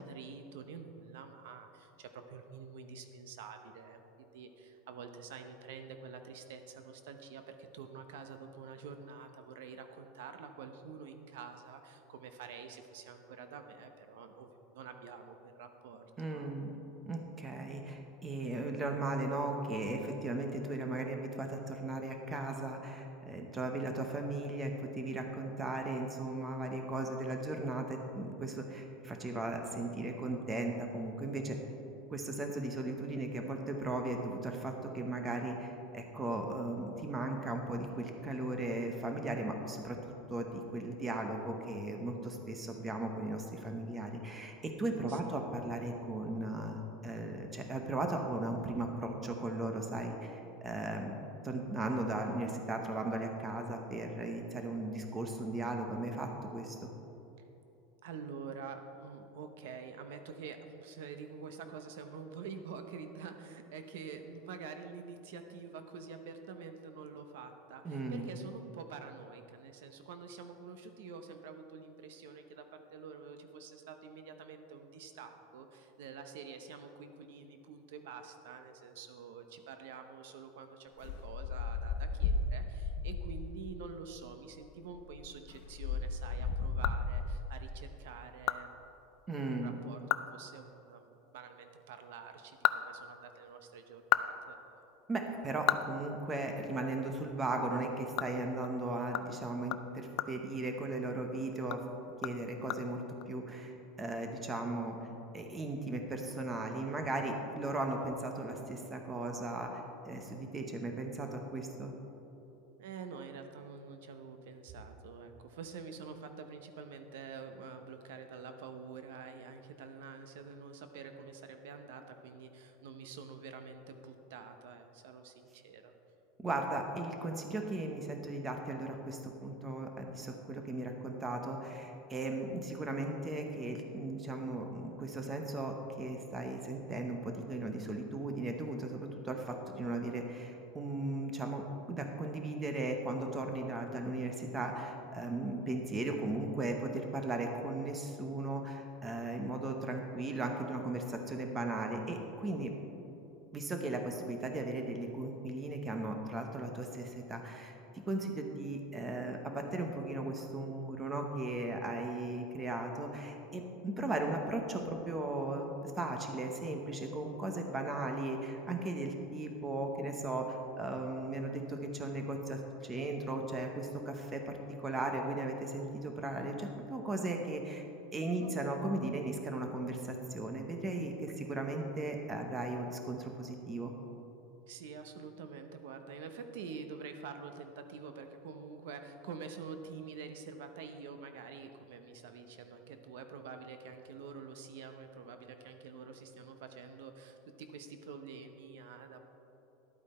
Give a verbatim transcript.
Rito, io nulla, ma cioè proprio il minimo indispensabile. Quindi a volte, sai, mi prende quella tristezza, nostalgia perché torno a casa dopo una giornata, vorrei raccontarla a qualcuno in casa, come farei se fossi ancora da me, però no- non abbiamo quel rapporto. Mh, okay. E è normale, no, che effettivamente tu eri magari abituata a tornare a casa, ehm, trovavi la tua famiglia e potevi raccontare, insomma, varie cose della giornata e, mhmm, questo ti faceva sentire contenta comunque. Invece questo senso di solitudine che a volte provi è dovuto al fatto che magari, ecco, uhm, ti manca un po' di quel calore familiare, ma soprattutto di quel dialogo che molto spesso abbiamo con i nostri familiari. E tu hai provato a parlare con ehm, cioè hai provato con un primo approccio con loro, sai, ehm, tornando dall'università, trovandoli a casa per iniziare un discorso, un dialogo, hai mai fatto questo? Allora, mhmm, okay, ammetto che, uhm, se dico questa cosa sembro un po' ipocrita, è che magari l'iniziativa così apertamente non l'ho fatta, perché Mh. sono un po' paranoica, nel senso, quando ci siamo conosciuti io ho sempre avuto l'impressione che da parte loro ci fosse stato immediatamente un distacco, della serie: "Siamo coinquilini, punto e basta", nel senso ci parliamo solo quando c'è qualcosa da da chiedere e quindi non lo so, mi sentivo un po' in soggezione, sai, a provare a ricercare un rapporto che Mh. fosse un banalmente parlarci di come sono andate le nostre giornate. Beh, però comunque rimanendo sul vago non è che stai andando a, diciamo, interferire con le loro vite o a f chiedere cose molto più, ehm, diciamo, ehm, intime e personali. Magari loro hanno pensato la stessa cosa, ehm, su di te. Ci hai mai pensato a questo? Eh no, in realtà non non ci avevo pensato, ecco. Forse mi sono fatta principalmente, uhm, bloccare dalla paura e anche dall'ansia del non sapere come sarebbe andata, quindi non mi sono veramente buttata, eh, sarò sincero. Guarda, il consiglio che mi sento di darti allora a questo punto, ehm, visto quello che mi hai raccontato, è, mhmm, sicuramente che, mhmm, diciamo, mhmm, questo senso che stai sentendo un pochino di solitudine è dovuto soprattutto al fatto di non avere un diciamo, da condividere quando torni da dall'università, ehm, pensieri o comunque poter parlare con nessuno, ehm, in modo tranquillo, anche di una conversazione banale. E quindi, visto che hai la possibilità di avere delle coinquiline che hanno tra l'altro la tua stessa età, ti consiglio di, ehm, abbattere un pochino questo muro, no, che hai creato e provare un approccio proprio facile, semplice, con cose banali, anche del tipo, che ne so, uhm, mi hanno detto che c'è un negozio al centro, c'è questo caffè particolare, voi ne avete sentito parlare? Cioè proprio cose che e iniziano, come dire, innescano una conversazione. Vedrai che sicuramente avrai un riscontro positivo. Sì, assolutamente. Guarda, in effetti dovrei farlo il tentativo perché comunque, come sono timida e riservata io, magari, come mi stavi dicendo anche tu, è probabile che anche loro lo siano, è probabile che anche loro si stiano facendo tutti questi problemi ad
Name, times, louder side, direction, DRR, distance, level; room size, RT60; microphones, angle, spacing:
voice 1, 0.0-16.0 16.3-16.5 45.0-45.3 58.0-88.8 89.6-90.0 90.3-94.6 112.8-125.9 163.9-164.4 178.4-178.5 184.7-199.3, right 6 dB, 80° right, 8 dB, 0.8 m, -47 dB
voice 2, 16.2-16.8 17.1-31.6 32.1-40.0 40.3-51.2 51.4-56.9 67.8-68.3 89.3-89.8 95.1-101.8 102.2-105.1 105.3-111.9 126.4-152.7 153.5-157.7 158.1-177.8 178.1-183.9, right 2 dB, 15° right, 3 dB, 0.9 m, -37 dB
sound 1, 81.0-83.6 84.5-84.6 84.9-87.6, left 4 dB, 75° left, 1.0 m, -35 dB
sound 2, 86.4-87.6 88.0-88.1 88.5-88.6 88.9-89.0 89.5-89.6 89.9-90.4 90.6-90.7 92.2-93.5 93.9-96.8 97.1-97.3 97.6-101.2 101.6-103.2, left 14 dB, 45° left, 0.3 m, -36 dB
12.0 x 8.6 x 4.3 m, 3.0 s
supercardioid pair, 165°, 0 cm